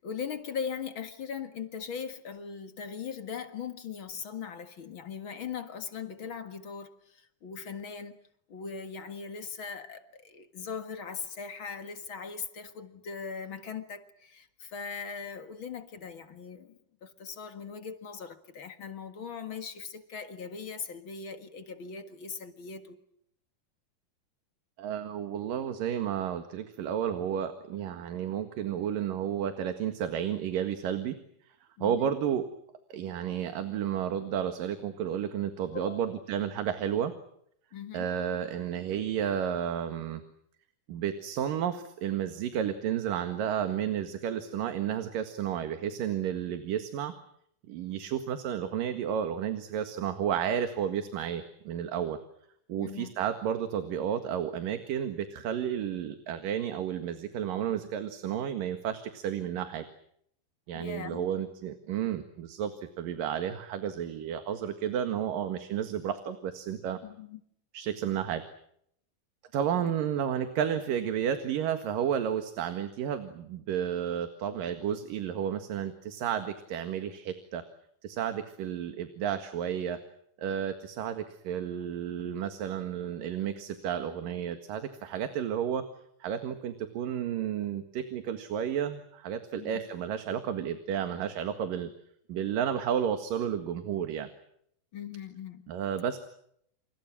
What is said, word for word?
قُل لنا كده يعني أخيرًا أنت شايف التغيير ده ممكن يوصّلنا على فين؟ يعني بما إنّك أصلًا بتلعب جيتار وفنان ويعني لسه ظاهر على الساحة، لسه عايز تاخد مكانتك، فقُل لنا كده يعني باختصار من وجهة نظرك كده، إحنا الموضوع ماشي في سكة إيجابية، سلبية، إيه إيجابياته، إيه سلبياته؟ آآ والله هو زي ما قُلت لِك في الأول، هو يعني ممكن نقول إن هو تلاتين، سبعين إيجابي، سلبي. هو إمم، برضه يعني قبل ما أرُد على سؤالِك ممكن أقول لِك إن التطبيقات برضه بتعمل حاجة حلوة، اهم، آآ إن هي آمم بتصنّف المزيكا اللي بتنزل عندها من الذكاء الاصطناعي إنها ذكاء اصطناعي، بحيث إن اللي بيسمع يشوف مثلًا الأغنية دي آه، الأغنية دي ذكاء اصطناعي، هو عارف هو بيسمع إيه من الأول. وفي اهم، ساعات برضه تطبيقات أو أماكن بتخلّي الأغاني أو المزيكا اللي معمولة من الذكاء الاصطناعي ما ينفعش تكسبي منها حاجة، يعني اللي ياه! هو أنتِ إمم، بالضبط، فبيبقى عليها حاجة زي حظر كده إن هو آه، ماشي نزِّل براحتك بس أنت اهم، مش هتكسب منها حاجة. طبعًا لو هنتكلم في إيجابيات ليها، فهو لو استعملتيها بطبع جزئي، اللي هو مثلًا تساعدِك تعملي حتّة، تساعدِك في الإبداع شوية، آآ، تساعدِك في ال مثلًا الmix بتاع الأغنية، تساعدِك في حاجات اللي هو حاجات ممكن تكون technical شوية، حاجات في اهم. الآخر ما لهاش علاقة بالإبداع، ما لهاش علاقة بال باللي أنا باحاول أوصّله للجمهور يعني. اهم، اهم. آآ، بس.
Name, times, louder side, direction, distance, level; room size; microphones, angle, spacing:
voice 1, 0.0-8.2 8.5-23.0 31.8-32.1 35.7-36.2 37.7-38.1 52.8-53.1 60.7-61.3 67.0-67.4 69.8-69.9 89.5-89.8 94.9-95.7, left 6 dB, 45° left, 2.0 m, -40 dB
voice 2, 24.8-31.2 31.8-32.5 32.9-37.1 37.9-40.2 40.9-47.1 47.7-52.2 52.7-59.8 60.7-62.7 63.0-67.0 67.7-68.4 69.5-77.6 78.0-80.0 80.4-85.8 86.2-91.9 92.3-94.3 95.7-96.2, right 9 dB, 70° right, 3.4 m, -32 dB
29.5 x 29.0 x 6.1 m
omnidirectional pair, 4.2 m